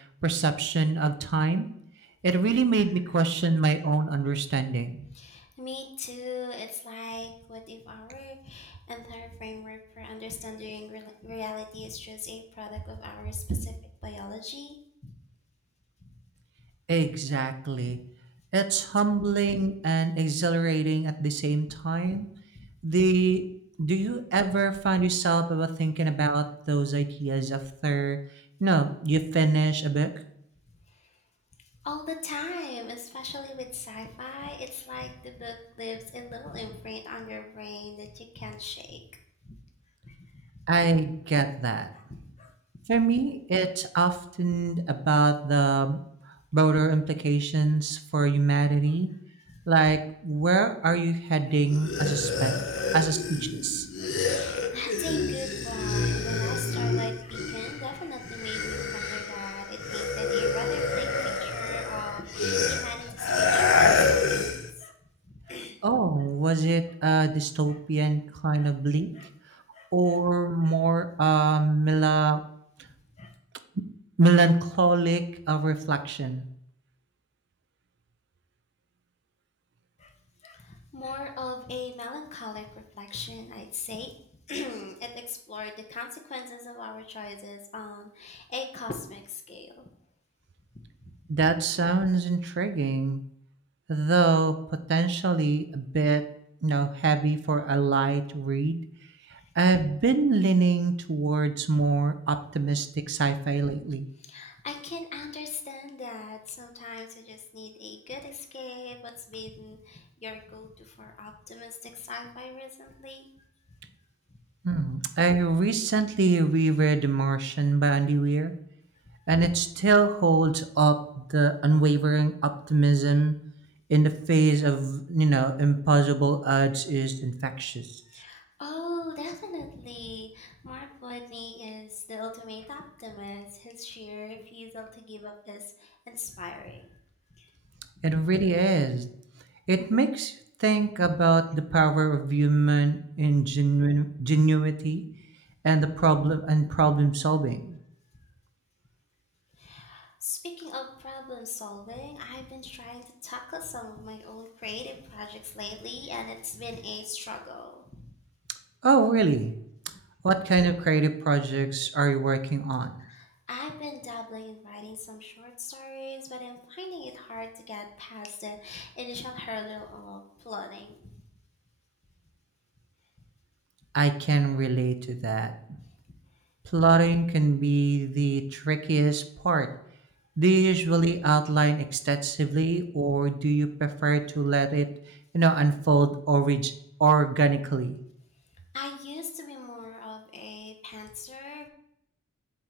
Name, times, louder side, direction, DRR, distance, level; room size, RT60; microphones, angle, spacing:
voice 1, 0.2-1.7 2.2-5.0 13.5-13.6 16.9-18.0 18.5-22.3 22.8-23.4 23.8-28.2 28.6-30.1 40.7-41.9 42.9-46.0 46.5-49.1 49.7-52.6 52.9-53.9 65.8-69.1 69.9-72.4 74.2-76.4 91.3-93.2 93.9-94.5 94.9-96.2 96.6-98.8 99.6-104.1 114.6-118.5 119.3-123.3 123.9-127.9 138.0-139.1 139.7-140.3 140.6-145.0 145.6-147.8 158.8-159.5 160.2-163.0 173.9-175.5 176.7-179.7 180.4-184.9 185.3-186.7 187.0-188.0, right 3 dB, 60° right, 11 dB, 0.5 m, -24 dB
voice 2, 5.0-13.7 14.0-14.8 15.0-15.1 16.0-16.1 17.8-17.9 19.1-19.2 22.0-22.2 22.5-22.7 30.9-31.2 31.8-39.0 39.4-39.6 40.0-40.7 41.9-42.5 48.9-49.0 49.3-49.6 51.4-51.5 52.0-52.2 52.7-53.1 54.0-64.9 65.2-65.8 66.9-67.0 67.7-68.1 68.5-68.7 69.1-70.2 70.6-70.7 71.2-71.4 71.9-72.0 73.2-73.3 80.0-80.1 80.4-84.2 84.5-89.9 91.1-91.2 99.3-99.5 104.2-113.3 119.2-119.3 128.1-137.0 137.3-137.5 138.0-138.1 143.4-143.5 149.6-158.1 159.9-160.0 163.0-171.2 175.7-175.8 188.7-191.7, left 4 dB, 35° left, 5 dB, 0.9 m, -40 dB
sound 1, 51.7-57.9 58.2-64.7, left 4 dB, 70° left, 0.7 m, -27 dB
7.5 x 3.8 x 4.4 m, 0.71 s
head